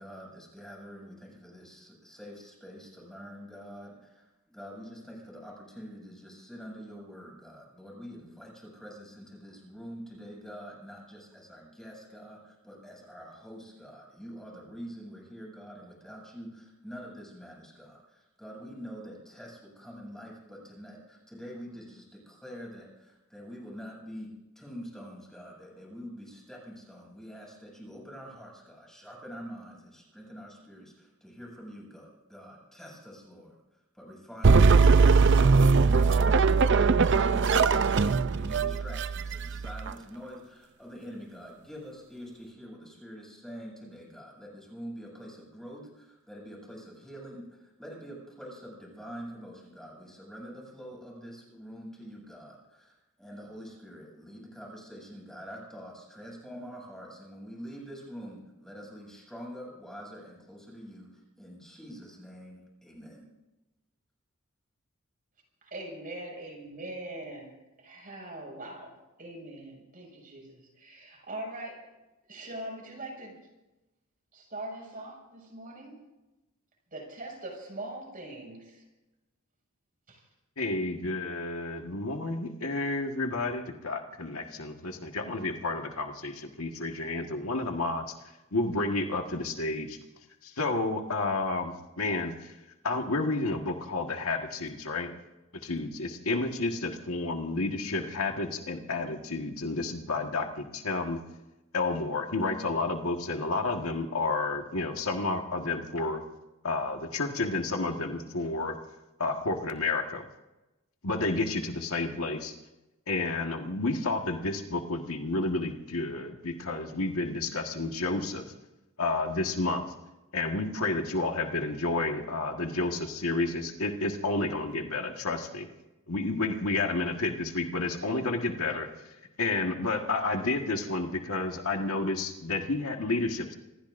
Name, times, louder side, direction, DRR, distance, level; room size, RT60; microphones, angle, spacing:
voice 1, 0.0-33.6 33.9-63.3, equal, ahead, -3 dB, 7.4 m, -46 dB
sound 1, 34.4-39.9, right 4 dB, 55° right, 0.6 m, -21 dB
voice 2, 65.6-67.5 67.8-68.9 69.2-71.8 72.3-73.4 74.3-76.0 76.9-78.8 80.1-80.2, right 1 dB, 40° right, -1 dB, 6.3 m, -42 dB
voice 3, 80.6-88.0 88.5-90.0 90.4-92.5 92.8-95.1 95.6-101.2 101.7-106.2 106.6-108.7 109.2-110.2 111.0-112.5 113.1-118.5 119.0-119.8 120.3-125.7 126.1-128.9 129.4-133.5, left 3 dB, 85° left, 3 dB, 1.7 m, -30 dB
27.5 x 20.0 x 2.6 m, 1.0 s
head